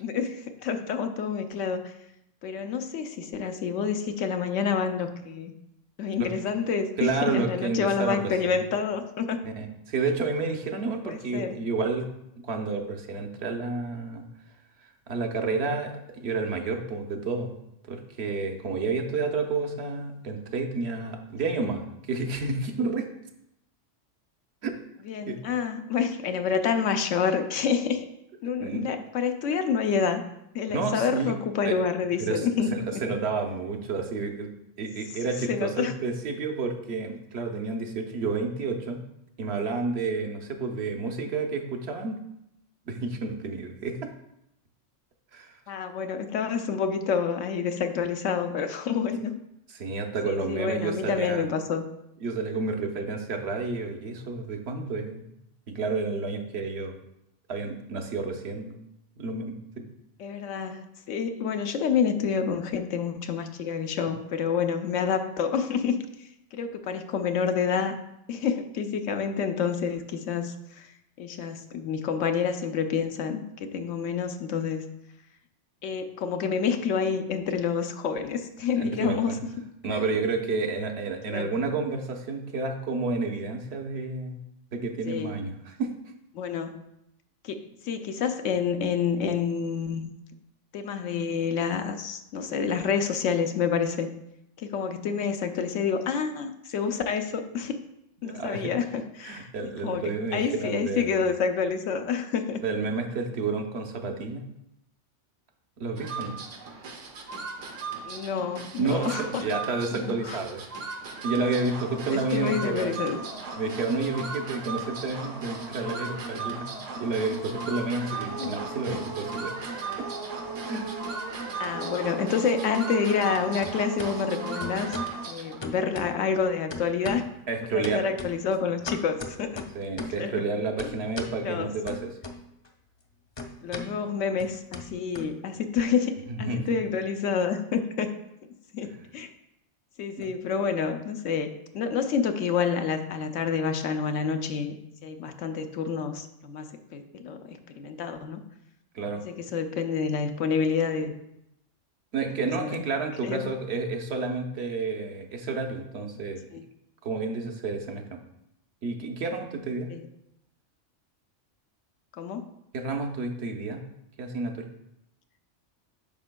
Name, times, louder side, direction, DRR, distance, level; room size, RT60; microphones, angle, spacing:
voice 1, 0.0-1.9 2.4-5.5 6.0-9.4 11.0-11.6 21.6-21.7 25.1-28.1 28.4-30.2 30.5-33.0 35.5-35.9 45.7-49.4 50.2-51.9 60.2-67.9 68.3-70.9 71.2-74.8 75.8-79.4 79.9-80.0 81.3-81.5 85.1-85.4 86.3-86.8 87.4-87.6 87.8-90.1 90.7-94.1 94.6-97.8 98.2-99.5 99.8-102.6 108.0-109.4 109.9-110.4 112.1-113.2 118.4-118.6 118.9-119.0 121.6-125.0 125.2-127.2 127.7-129.7 130.2-130.5 131.4-131.7 133.6-136.1 136.4-138.1 138.7-139.3 140.0-144.8 145.0-148.4 149.1-151.1 152.3-152.9 153.2-153.4 156.5-156.7 159.9-160.1 162.1-162.4, left 6 dB, 90° left, 7 dB, 1.0 m, -28 dB
voice 2, 7.0-8.6 9.4-12.1 12.4-14.3 15.1-17.5 17.9-23.1 24.6-24.7 25.3-25.4 28.6-28.8 30.7-31.3 31.6-31.8 32.2-34.5 34.8-39.0 39.4-42.2 42.9-44.1 45.3-45.5 49.7-51.4 52.2-55.3 55.7-57.0 57.5-58.8 59.2-59.9 78.8-79.4 79.8-84.4 84.7-85.9 98.2-98.7 99.2-101.3 102.6-104.4 105.8-106.4 108.8-113.0 113.6-116.7 117.0-119.5 120.0-120.1 120.7-120.9 127.5-128.0 129.7-132.2 136.3-136.6 138.8-138.9 140.2-140.3 148.9-149.2 152.1-156.4 157.0-158.2 158.8-159.9 162.7-163.8 164.2-164.7, right 3 dB, 65° right, 4 dB, 1.0 m, -30 dB
sound 1, 106.0-125.7, right 4 dB, 90° right, 1.2 m, -36 dB
sound 2, 120.5-121.4 121.7-123.3 123.6-124.1 124.6-125.2 125.6-126.4 126.7-127.4 127.8-130.3 130.8-131.4 131.9-132.7 132.9-135.8, left 2 dB, 35° left, 0.4 m, -39 dB
8.5 x 6.0 x 2.2 m, 0.82 s
omnidirectional pair, 1.2 m